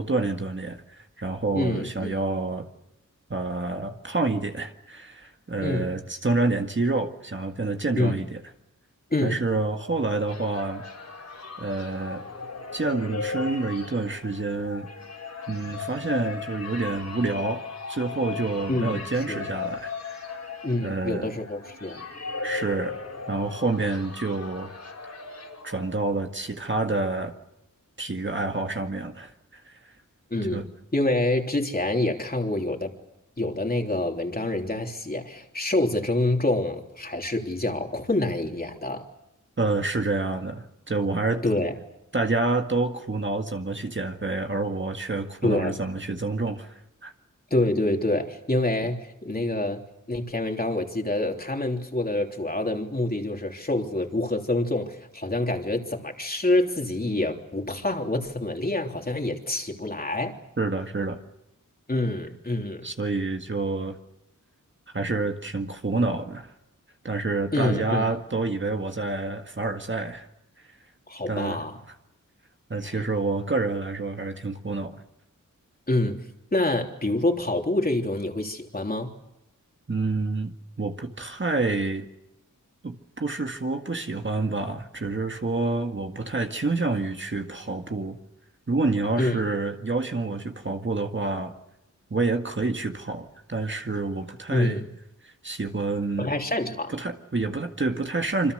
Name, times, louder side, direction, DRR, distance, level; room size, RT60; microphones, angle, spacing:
voice 1, 0.0-2.7 3.3-8.4 9.2-10.8 11.6-12.2 12.7-14.9 15.5-20.3 20.8-21.3 22.4-23.0 23.3-24.7 25.6-27.3 28.0-29.9 30.5-30.7 39.6-41.4 42.1-47.1 60.6-61.2 62.8-64.0 64.9-66.5 67.0-70.3 71.3-71.6 72.7-75.0 79.9-82.1 82.8-88.2 88.7-91.5 92.1-94.8 95.2-96.3 96.9-98.5, right 3 dB, 35° right, 5 dB, 1.9 m, -28 dB
voice 2, 1.5-2.1 5.6-5.9 7.9-8.2 9.1-9.4 18.7-19.4 20.6-22.0 30.3-30.6 30.9-32.9 33.4-39.0 41.4-41.8 45.4-45.7 47.5-49.8 50.1-60.3 61.9-62.9 67.5-68.0 71.1-71.8 72.8-72.9 75.9-76.2 76.5-79.1 89.2-89.4 94.5-94.9 96.2-96.9, left 2 dB, 30° left, 3 dB, 3.3 m, -26 dB
sound 1, 9.6-26.4, left 4 dB, 60° left, 5.5 m, -37 dB
27.0 x 26.0 x 6.7 m, 0.87 s
wide cardioid pair, 95°, 32 cm